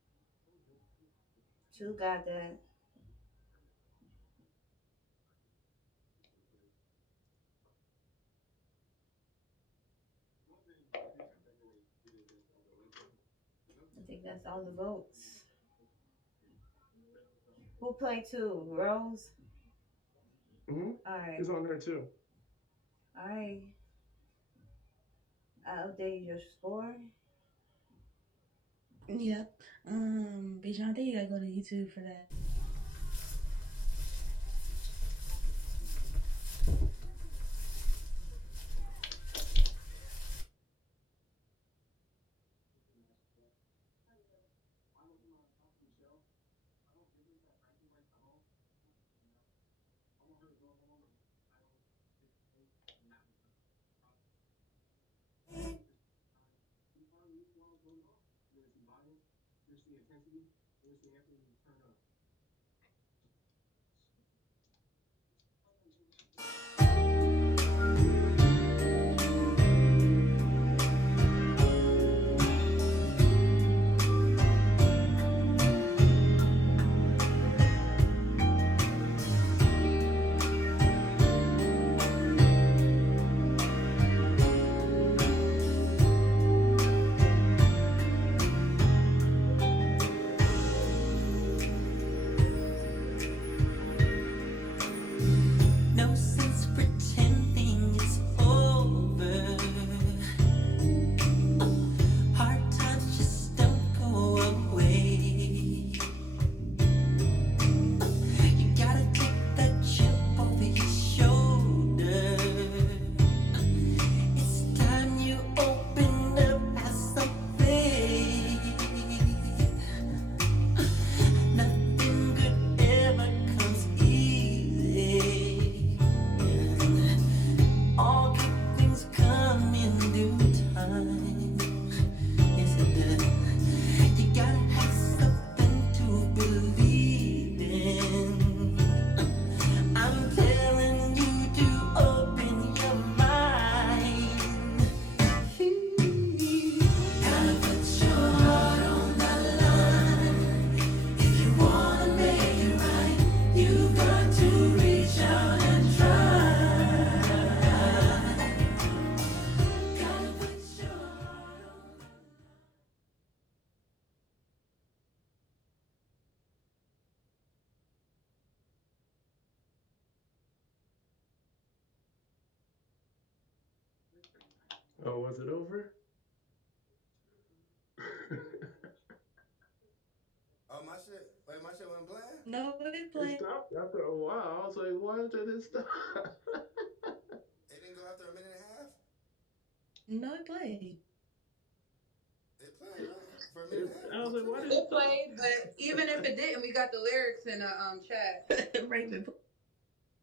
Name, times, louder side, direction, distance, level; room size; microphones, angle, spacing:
voice 1, 1.8-2.6 14.1-15.4 17.8-19.2 21.1-21.4 23.1-23.7 25.6-26.4 26.6-27.1, left 1 dB, 30° right, 0.8 m, -39 dB
voice 2, 10.5-11.3 11.6-11.8 12.1-12.4 12.8-13.0 13.8-13.9 14.2-14.8 16.9-17.2 17.8-17.9 18.6-18.7 20.2-20.4 20.7-21.0 21.4-22.1 34.7-34.8 35.8-36.0 37.0-37.1 37.8-38.0 39.3-39.4 45.0-45.4 46.0-46.2 48.2-48.3 50.4-50.9 53.0-53.2 57.0-58.0 58.5-59.1 59.7-60.5 60.8-61.9 66.4-66.6 174.3-174.4 175.0-175.9 178.0-178.9 183.2-187.4 193.0-193.1 193.7-195.1 196.1-196.2, left 2 dB, 80° left, 0.6 m, -41 dB
voice 3, 29.0-32.2 182.5-183.4 190.1-191.0 198.5-199.3, right 4 dB, 45° right, 0.3 m, -37 dB
sound 1, 32.3-40.4, equal, 45° left, 0.8 m, -33 dB
voice 4, 66.4-162.3 180.7-182.4 187.8-188.9 192.6-193.2 193.5-194.0, right 1 dB, 15° left, 0.8 m, -26 dB
voice 5, 194.6-198.4, right 3 dB, 75° right, 0.7 m, -32 dB
2.3 x 2.1 x 2.6 m
head